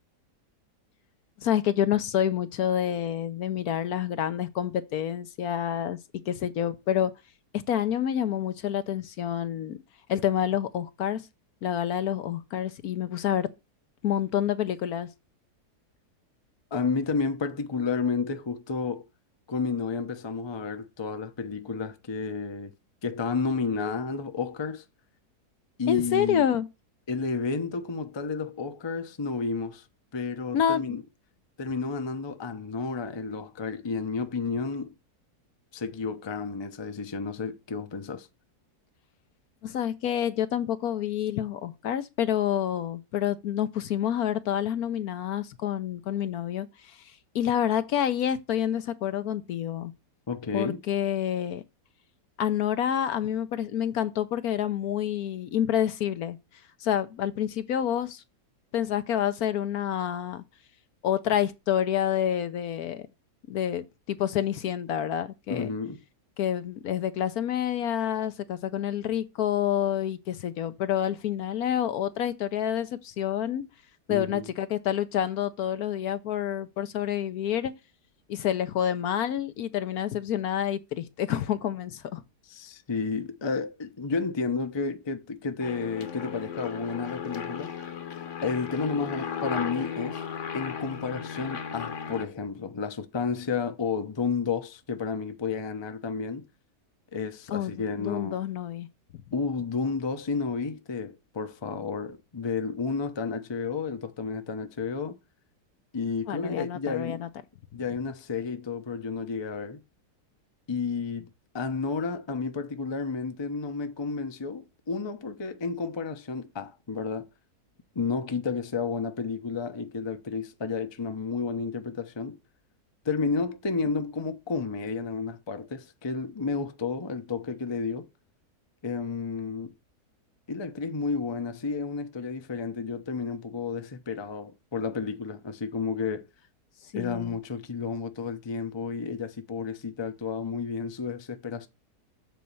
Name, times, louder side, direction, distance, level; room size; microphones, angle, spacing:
voice 1, 1.4-6.0 6.3-7.1 7.5-9.8 10.1-11.2 11.6-13.5 14.0-15.1 25.9-26.7 30.5-31.0 39.6-47.0 47.3-49.9 50.5-51.6 52.4-56.4 56.8-58.2 58.7-60.4 61.0-63.1 63.5-65.7 66.4-73.6 74.1-77.7 78.3-82.2 97.5-98.9 106.3-107.3 136.9-137.4, left 10 dB, 70° left, 1.2 m, -28 dB
voice 2, 16.7-19.0 19.5-22.7 23.0-24.8 25.8-26.5 27.1-29.8 30.1-31.0 31.6-34.9 35.7-38.3 50.3-50.8 65.5-66.0 74.1-74.5 82.5-87.7 88.4-90.2 90.5-96.4 97.1-98.4 99.3-105.2 105.9-107.3 107.7-109.8 110.7-111.3 111.5-117.3 117.9-122.4 123.0-128.1 128.8-129.7 130.5-136.3 136.9-141.7, left 4 dB, 25° left, 0.6 m, -31 dB
Aircraft, 85.6-92.2, left 7 dB, 50° left, 1.4 m, -35 dB
7.7 x 4.2 x 6.9 m
omnidirectional pair, 1.7 m